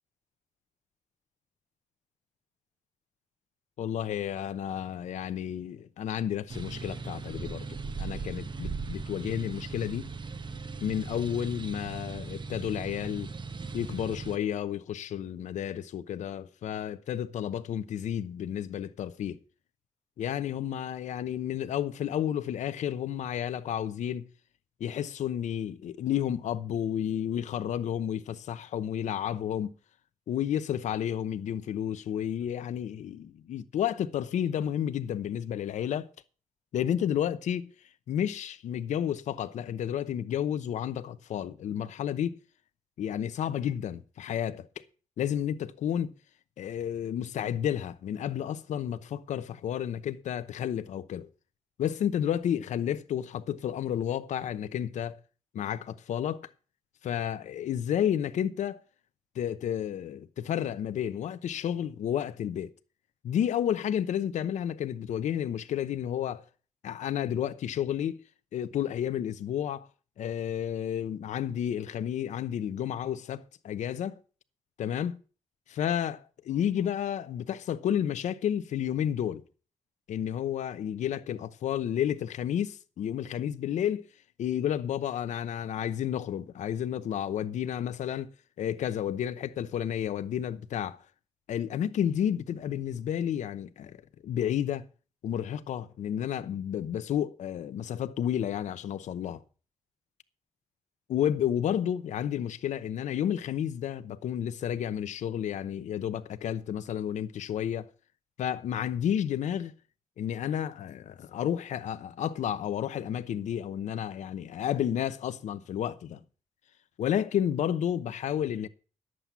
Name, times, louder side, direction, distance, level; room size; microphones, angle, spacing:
voice 1, 3.8-7.7 8.0-10.1 10.8-13.3 13.7-19.4 20.2-24.3 24.8-29.7 30.3-36.1 36.7-37.7 38.1-42.4 43.0-44.7 45.2-46.1 46.6-51.3 51.8-55.2 55.5-56.5 57.0-58.8 59.3-62.7 63.2-66.4 66.8-68.2 68.5-69.9 70.2-74.2 74.8-75.2 75.7-79.4 80.1-84.1 84.4-88.3 88.6-91.0 91.5-94.0 94.2-94.9 95.2-99.4 101.1-107.9 108.4-109.7 110.2-116.2 117.0-118.7, left 10 dB, 80° left, 0.8 m, -31 dB
sound 1, 6.5-14.4, right 4 dB, 40° right, 1.0 m, -38 dB
11.0 x 7.7 x 7.0 m
cardioid pair, 70°, 12 cm